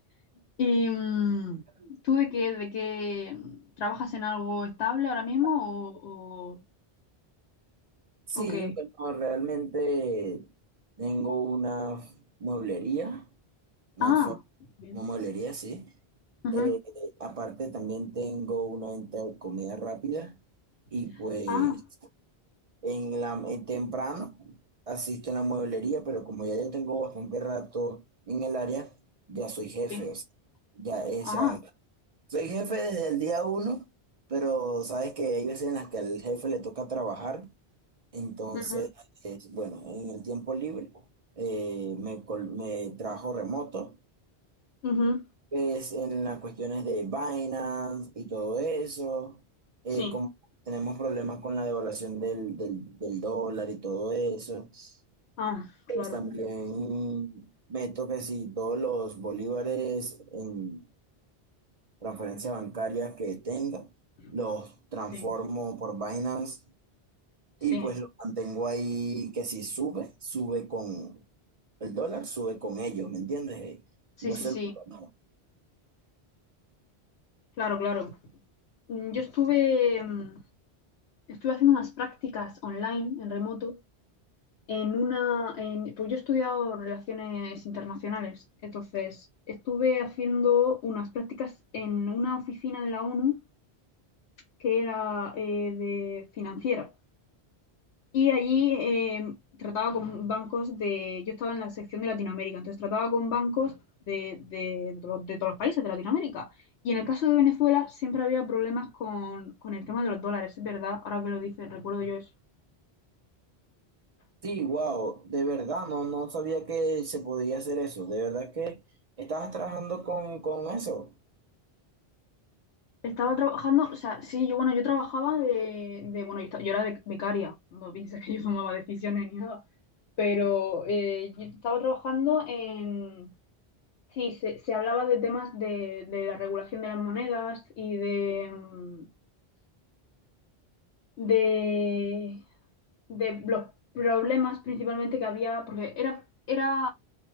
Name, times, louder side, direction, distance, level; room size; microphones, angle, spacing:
voice 1, 0.6-1.6 1.9-6.6 8.3-8.7 14.0-14.4 14.8-15.0 16.4-16.7 21.5-21.8 29.9-30.1 31.3-31.6 38.5-38.9 44.8-45.2 49.9-50.2 55.4-56.2 64.2-64.3 65.1-65.3 67.7-67.9 74.2-74.7 77.6-78.1 78.9-80.4 81.3-83.8 84.7-93.4 94.6-96.9 98.1-103.8 104.1-106.5 106.8-112.3 123.0-129.6 130.2-133.3 134.2-139.1 141.2-142.4 143.1-146.9, left 6 dB, 85° left, 0.9 m, -29 dB
voice 2, 8.3-10.5 11.0-12.1 12.4-13.3 14.0-14.3 14.9-15.9 16.5-20.3 20.9-21.8 22.8-24.6 24.9-28.9 29.3-30.2 30.8-31.6 32.3-33.9 34.3-37.5 38.1-38.9 39.2-41.0 41.4-44.0 45.5-49.4 49.8-50.3 50.7-54.9 55.9-60.8 62.0-63.9 64.3-66.6 67.6-71.2 71.8-73.8 74.2-75.1 114.4-118.8 119.2-121.1, right 3 dB, 45° right, 0.5 m, -32 dB
2.1 x 2.0 x 3.0 m
omnidirectional pair, 1.1 m